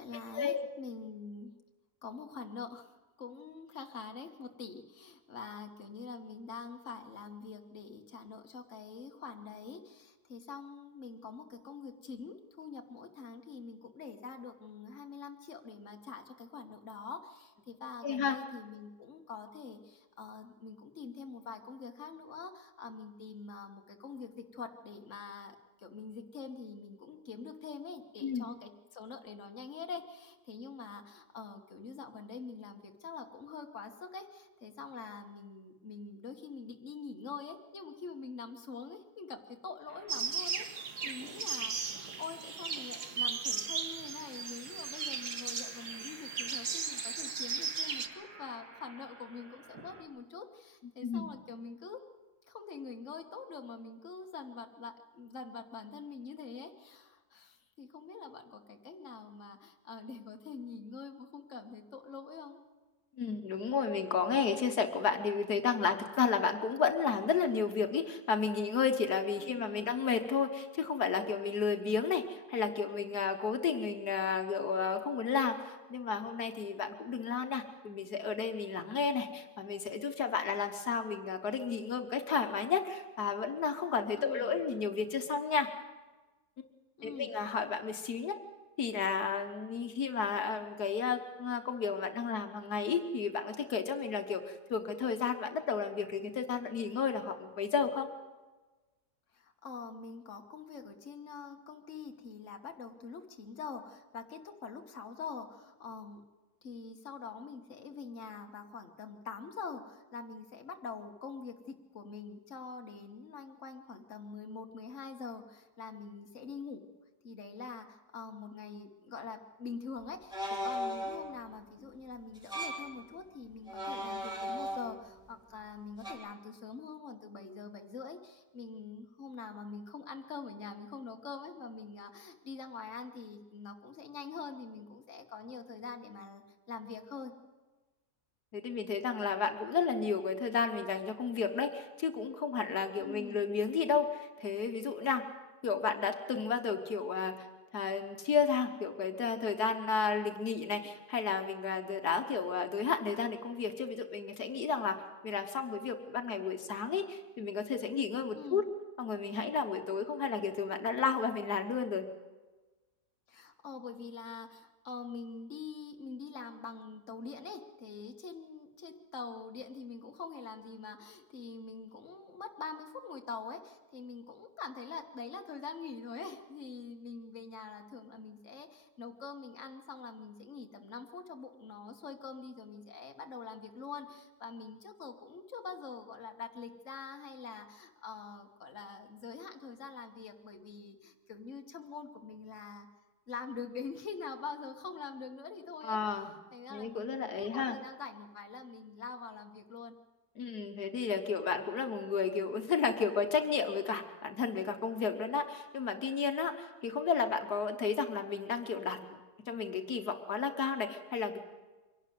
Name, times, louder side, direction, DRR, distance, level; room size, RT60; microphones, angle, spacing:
voice 1, 0.0-1.5 2.0-25.5 25.8-52.0 52.5-62.6 69.4-70.0 84.2-84.5 87.0-87.3 99.3-106.2 106.6-116.8 117.2-137.3 143.0-143.5 158.3-158.6 163.3-192.9 193.3-196.0 196.5-199.9, left 5 dB, 50° left, 4 dB, 1.7 m, -45 dB
voice 2, 18.0-18.4 28.2-28.5 51.0-51.4 63.2-85.7 86.6-86.7 87.0-88.4 88.8-98.1 138.5-145.2 145.6-147.5 147.7-158.7 159.0-162.1 195.8-196.3 196.7-197.8 200.4-209.2 209.5-211.4, left 6 dB, 80° left, 7 dB, 1.8 m, -32 dB
sound 1, 39.9-50.0, right 3 dB, 85° right, 2.7 m, -53 dB
sound 2, 40.1-48.1, right 5 dB, 40° right, 1.0 m, -37 dB
sound 3, 120.3-121.3 122.4-122.9 123.7-125.1 126.0-126.1, equal, 5° right, 3.4 m, -37 dB
24.0 x 11.5 x 9.3 m, 1.2 s
omnidirectional pair, 1.7 m